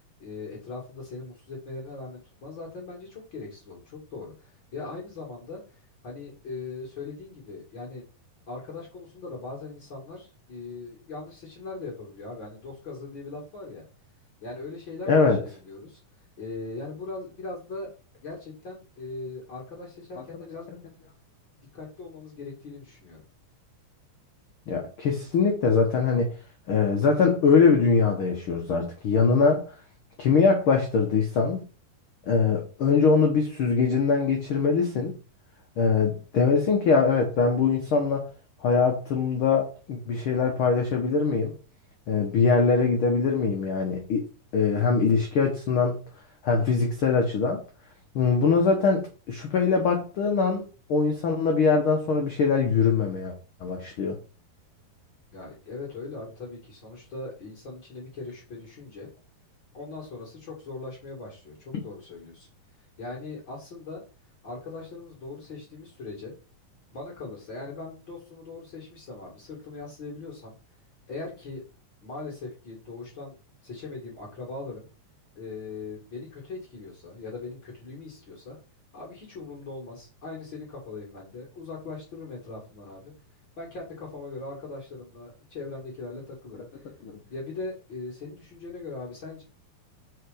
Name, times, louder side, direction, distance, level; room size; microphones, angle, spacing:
voice 1, 0.2-5.8 6.0-8.0 8.5-13.9 14.4-16.0 16.4-17.9 18.2-20.7 21.7-23.2 55.3-59.1 59.7-62.5 63.0-64.0 64.4-66.3 66.9-70.5 71.1-71.6 72.0-73.4 73.6-74.9 75.4-78.6 78.9-83.1 83.6-86.7 87.3-89.4, left 3 dB, 40° left, 2.3 m, -40 dB
voice 2, 15.1-15.4 24.7-26.3 26.7-29.6 30.2-31.6 32.3-35.1 35.8-38.2 38.6-41.5 42.1-44.3 44.5-46.0 46.4-47.6 48.1-53.3 53.6-54.1 61.7-61.8, left 5 dB, 85° left, 1.1 m, -22 dB
5.1 x 4.8 x 4.9 m
omnidirectional pair, 3.9 m